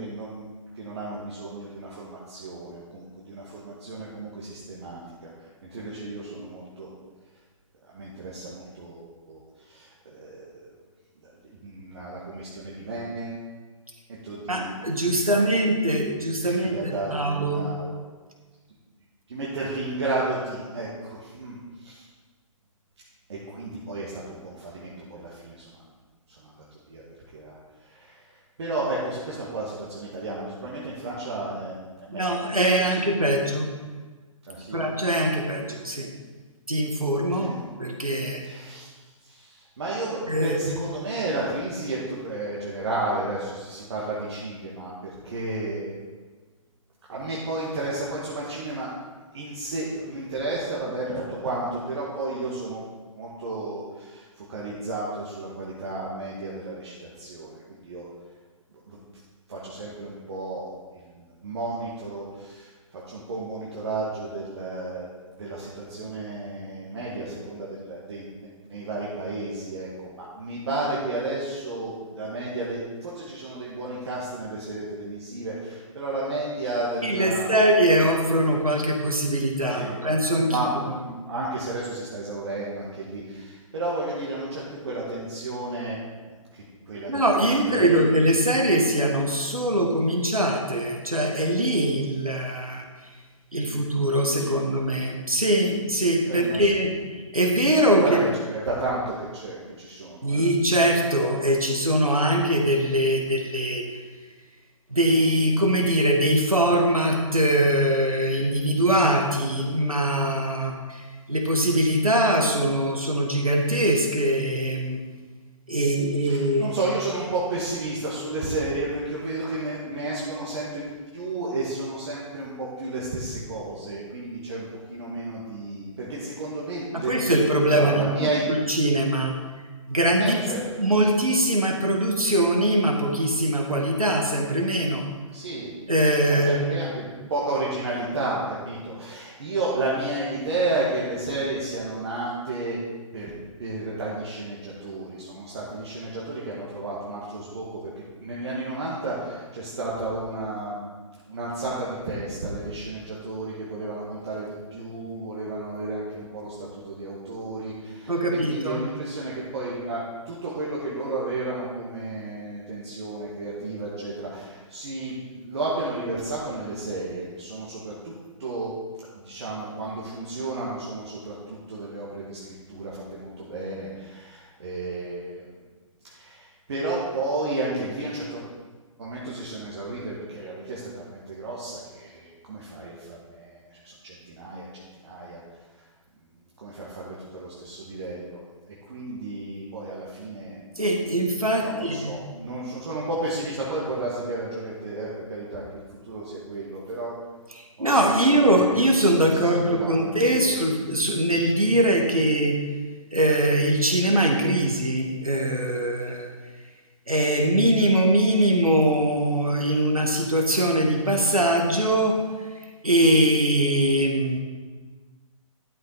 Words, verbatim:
che non, che non hanno bisogno di una formazione, o comunque di una formazione comunque sistematica, mentre invece io sono molto, a me interessa molto eh, la commissione di Menne. E tutti, ah, giustamente, giustamente da, Paolo. Di metterli in grado di, ecco. E quindi poi è stato un po' un fallimento, poi alla fine sono, sono andato via perché era... Però ecco, se questa è un po' la situazione italiana, sicuramente in Francia è... No, è anche peggio. Ah, sì. Francia è anche peggio, sì. Ti informo perché... Ma io, eh, secondo me la crisi è generale, adesso si parla di cinema, perché a me poi interessa, poi insomma il cinema in sé mi interessa, va bene tutto quanto, però poi io sono molto focalizzato sulla qualità media della recitazione, quindi io faccio sempre un po' il monitor, faccio un po' un monitoraggio del, della situazione media a seconda del, dei, nei vari paesi, ecco. Ma mi pare che adesso la media, dei, forse ci sono dei buoni cast nelle serie televisive, però la media... Del... Le serie offrono qualche possibilità, penso anch'io. Anche se adesso si sta esaurendo anche lì, però voglio dire non c'è più quella tensione che quella no, che... io credo che le serie siano solo cominciate, cioè è lì il, il futuro secondo me. Sì, sì, perché è vero che è da tanto che c'è, ci sono. Sì, certo, e ci sono anche delle, delle dei, come dire, dei format eh, individuati, ma le possibilità sono, sono gigantesche e... Non so, io sono un po' pessimista sulle serie perché io vedo che ne, ne escono sempre più e sono sempre un po' più le stesse cose, quindi c'è un pochino meno di... perché secondo me... Ma questo è il problema del cinema, grandissime, moltissime produzioni ma pochissima qualità, sempre meno. Sì, eh... sempre poca originalità. Io, la mia idea è che le serie siano nate per, per, dagli sceneggiatori, sono stati gli sceneggiatori che hanno trovato un altro sbocco, perché negli anni novanta c'è stata una, un'alzata di testa degli sceneggiatori che volevano contare di più, volevano avere anche un po' lo statuto di autori. Ho capito. Ho l'impressione che poi ah, tutto quello che loro avevano come tensione creativa, eccetera, si, lo abbiano riversato nelle serie, che sono soprattutto... diciamo, quando funzionano sono soprattutto delle opere di scrittura fatte molto bene, eh, però poi anche lì a un certo momento si sono esaurite perché la richiesta è talmente grossa che come fai a farne, cioè, sono centinaia e centinaia, come fai a farle tutte allo stesso livello, e quindi poi alla fine sì, infatti non so, non so, sono un po' pessimista, poi può darsi che ragione te, per carità, che il futuro sia quello, però no, io, io sono d'accordo con te sul, sul, nel dire che eh, il cinema è in crisi, eh, è minimo minimo in una situazione di passaggio e,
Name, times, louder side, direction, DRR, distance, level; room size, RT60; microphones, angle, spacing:
voice 1, 0.0-6.9 7.9-10.7 11.4-13.4 14.2-15.4 15.7-18.0 19.3-22.1 23.3-25.8 26.3-27.0 27.3-33.5 34.5-34.9 37.4-37.6 38.4-46.0 47.1-48.9 49.3-58.1 58.9-59.0 59.5-65.1 65.4-77.7 79.7-80.0 80.4-86.0 86.3-88.0 93.6-93.9 94.2-94.6 96.3-97.1 97.8-98.2 98.5-100.4 115.8-115.9 116.2-120.9 121.1-127.1 127.6-128.5 130.2-131.0 135.3-135.7 136.2-142.8 143.1-143.3 143.6-147.9 148.2-150.8 151.2-168.1 168.4-168.7 169.1-175.5 176.0-178.4 179.0-185.4 186.6-188.4 188.7-190.6 191.6-195.6 196.0-197.1 197.8-198.8 199.1-200.6, right 2 dB, 50° right, -5 dB, 1.8 m, -32 dB
voice 2, 14.5-17.7 32.1-33.7 34.7-36.1 36.7-37.5 37.8-38.4 40.3-40.6 77.0-80.5 87.1-92.8 93.5-98.2 100.2-103.8 104.9-111.0 111.3-115.0 115.7-116.7 127.1-129.3 129.9-130.4 130.8-135.0 135.9-136.8 158.1-158.8 190.7-192.1 197.8-202.6 203.1-206.3 207.1-212.2 212.8-214.4, right 1 dB, 90° right, 2 dB, 1.6 m, -22 dB
12.0 x 6.0 x 4.1 m, 1.4 s
figure-of-eight pair, 130°, 18 cm